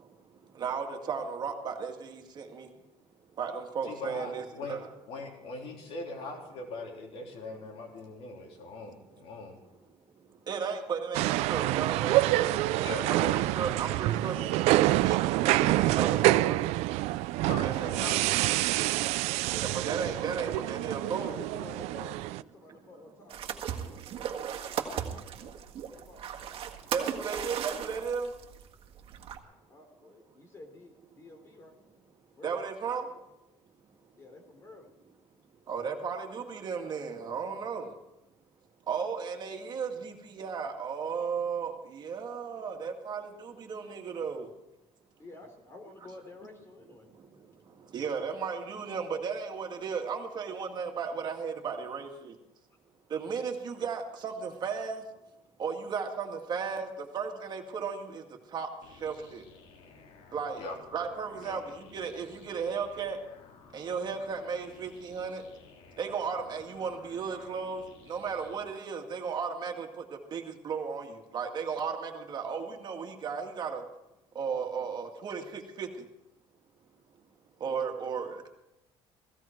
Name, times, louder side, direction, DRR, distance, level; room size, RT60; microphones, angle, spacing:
voice 1, 0.5-2.7 3.4-4.9 10.5-16.6 17.6-18.2 19.5-21.3 26.9-28.3 32.4-33.1 35.7-37.9 38.9-44.5 47.9-52.3 53.1-55.0 55.6-58.2 58.5-58.7 59.0-59.4 60.3-60.6 60.9-63.2 63.7-65.4 66.0-70.0 70.3-73.8 74.3-75.9 77.6-78.5, right 6 dB, 40° right, 3 dB, 2.2 m, -35 dB
voice 2, 3.8-9.6 12.8-13.4 17.4-18.2 60.6-60.8 61.4-61.6, left 3 dB, 65° left, 1 dB, 3.4 m, -40 dB
sound 1, 11.1-22.4, right 17 dB, 90° right, 0.5 m, -27 dB
voice 3, 17.8-18.1 21.0-24.8 25.0-25.5 25.9-26.2 29.7-31.7 32.3-32.7 34.2-34.9 45.2-47.1, left 2 dB, 25° left, 4 dB, 3.7 m, -50 dB
sound 2, 23.3-29.4, right 9 dB, 60° right, 1.7 m, -37 dB
sound 3, 58.8-68.6, left 5 dB, 80° left, 2.5 m, -55 dB
16.5 x 16.0 x 4.6 m, 0.92 s
cardioid pair, 135°, 11 cm